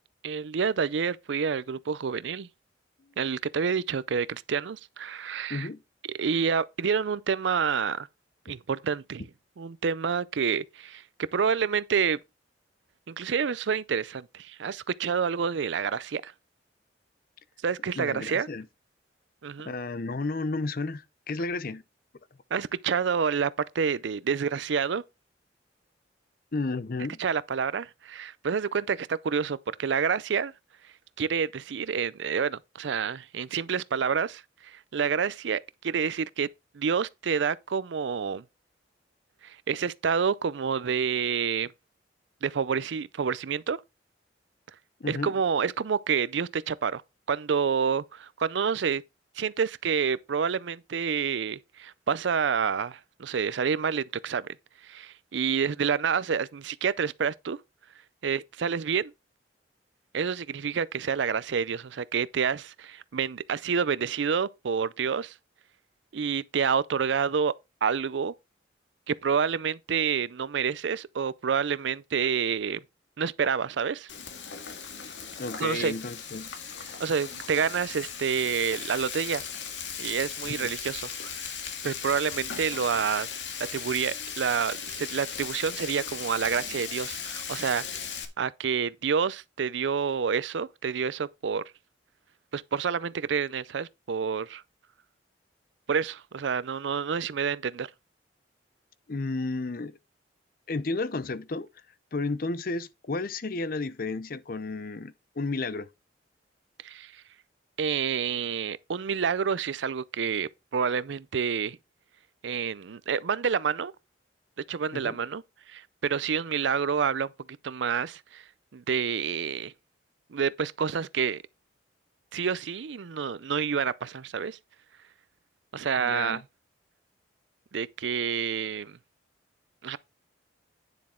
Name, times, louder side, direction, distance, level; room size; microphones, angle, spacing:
voice 1, 0.2-2.5 3.2-5.7 6.2-8.1 8.5-9.3 9.6-11.0 11.3-12.2 13.1-16.3 17.6-18.5 19.4-19.7 22.5-25.0 27.2-30.5 31.2-36.5 36.7-38.4 39.4-41.7 42.4-43.8 45.1-47.0 47.3-49.0 49.4-54.5 54.8-57.6 58.2-59.1 60.1-65.3 66.1-67.5 67.8-68.3 69.1-72.8 73.2-74.1 75.6-75.9 77.0-79.4 80.0-81.5 81.8-83.3 83.7-87.9 88.4-91.6 92.5-94.6 95.9-97.9 106.8-107.2 107.8-111.8 112.4-113.9 114.7-115.4 115.7-117.3 117.6-118.4 118.7-119.7 120.3-121.4 122.3-124.6 125.7-126.4 127.7-129.0 129.8-130.0, right 6 dB, 75° right, 0.5 m, -28 dB
voice 2, 5.5-5.8 18.0-18.7 19.7-21.8 26.5-27.2 45.0-45.3 75.4-76.5 80.4-80.7 99.1-100.0 100.7-101.7 102.1-105.9 114.9-115.2 126.0-126.4, left 3 dB, 50° left, 0.6 m, -32 dB
Frying (food), 74.1-88.2, left 7 dB, 80° left, 1.8 m, -37 dB
9.8 x 7.2 x 3.7 m
head